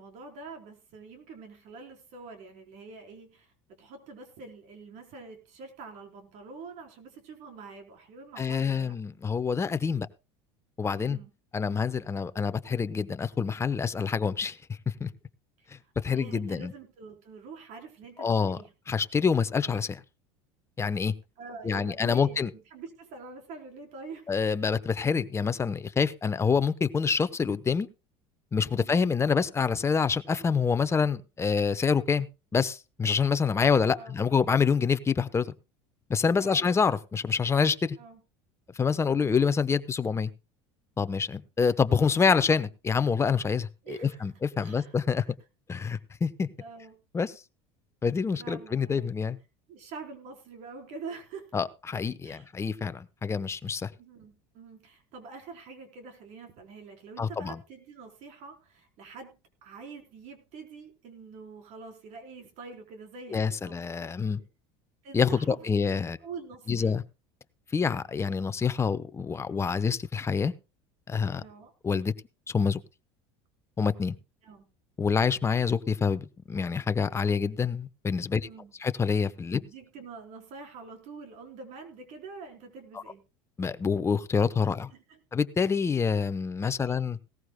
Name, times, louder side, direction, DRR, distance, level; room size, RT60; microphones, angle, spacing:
voice 1, 0.0-8.9 11.0-11.3 15.6-15.7 16.1-18.7 21.4-24.3 28.7-29.1 33.9-34.2 36.4-36.7 38.0-38.2 39.2-39.4 43.8-44.3 44.6-45.3 45.8-46.0 46.6-47.0 48.4-49.1 49.7-51.5 52.2-52.5 54.0-63.8 64.0-64.2 65.0-65.8 66.2-66.9 71.4-71.7 74.4-74.7 78.4-78.7 79.6-83.2 84.9-85.2 86.9-87.0, right 4 dB, 60° right, 5 dB, 4.0 m, -46 dB
voice 2, 8.4-10.1 10.8-11.2 11.5-15.1 16.0-16.7 18.2-18.6 18.9-20.0 20.8-21.1 21.6-22.5 24.3-27.9 28.5-35.5 36.1-38.0 38.7-40.3 41.0-45.2 45.7-46.5 47.1-47.3 48.0-49.4 51.5-53.9 57.2-57.6 63.3-64.4 65.1-66.2 66.7-67.0 67.7-70.5 71.1-71.4 71.8-72.1 72.5-72.8 73.8-74.1 75.0-78.5 78.8-79.6 83.6-84.9 85.3-87.2, left 5 dB, 20° left, 12 dB, 0.9 m, -27 dB
18.0 x 14.0 x 2.2 m, 0.28 s
supercardioid pair, 105°, 13 cm